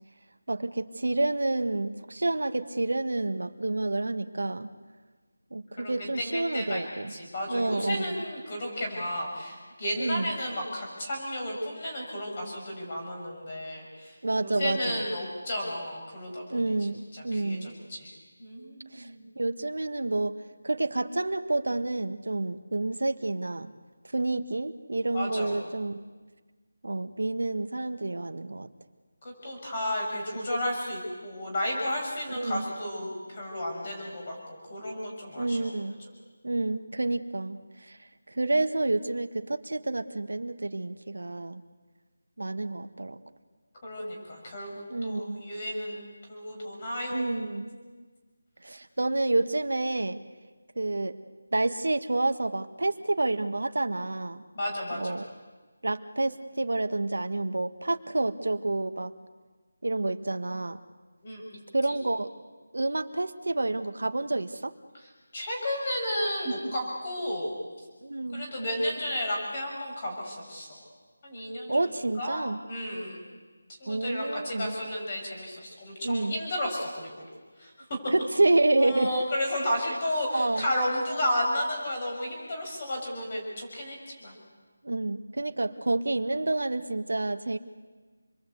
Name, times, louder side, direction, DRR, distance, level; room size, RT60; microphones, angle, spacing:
voice 1, 0.5-4.7 5.5-7.1 7.5-8.1 10.0-10.3 14.2-15.0 16.5-17.7 18.9-19.1 19.3-20.4 20.6-23.7 24.1-26.0 26.8-28.7 32.3-32.6 35.4-36.0 36.4-38.0 38.3-41.6 42.4-43.2 44.9-45.4 47.1-47.7 48.6-50.2 50.7-51.2 51.5-54.4 54.9-55.3 55.8-59.1 59.8-60.8 61.7-62.3 62.7-64.7 68.0-68.5 71.7-72.6 73.9-74.8 76.0-76.3 78.1-79.1 80.3-80.7 84.8-87.6, right 2 dB, 75° right, 9 dB, 1.6 m, -29 dB
voice 2, 5.8-6.8 7.1-16.7 17.1-18.1 18.4-19.3 25.1-25.5 29.2-35.7 43.8-47.8 54.5-55.1 61.2-61.4 61.9-62.0 65.3-67.6 68.3-70.8 71.2-71.9 72.2-73.2 73.8-77.2 77.6-78.0 78.8-84.3, left 1 dB, 20° left, 0 dB, 6.0 m, -33 dB
27.5 x 22.5 x 8.2 m, 1.4 s
figure-of-eight pair, 180°, 0 cm